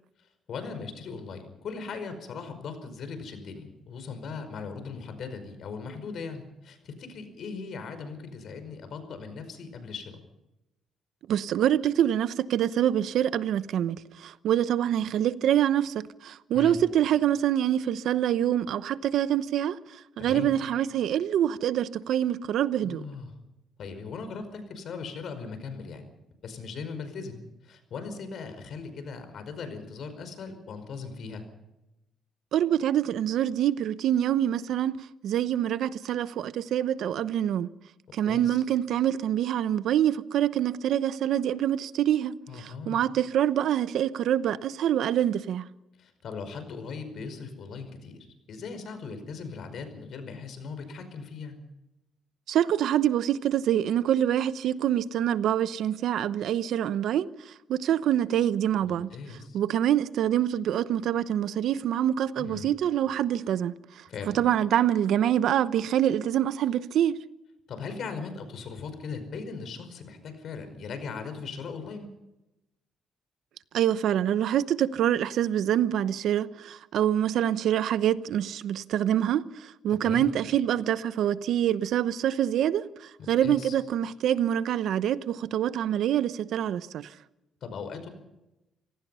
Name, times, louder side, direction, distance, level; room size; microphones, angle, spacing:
voice 1, 0.5-10.2 16.5-16.8 20.2-20.5 22.8-23.3 23.8-26.1 26.4-31.4 38.2-38.6 42.5-43.0 46.0-48.2 48.5-51.6 58.8-59.6 62.4-62.7 64.1-64.4 67.7-72.1 80.0-80.3 83.2-83.8 87.6-88.1, left 5 dB, 65° left, 5.2 m, -39 dB
voice 2, 11.3-23.0 32.5-37.7 38.1-45.6 52.5-59.1 59.5-67.2 73.7-87.1, right 10 dB, 75° right, 0.9 m, -26 dB
26.5 x 18.0 x 5.7 m
cardioid pair, 90°, 0 cm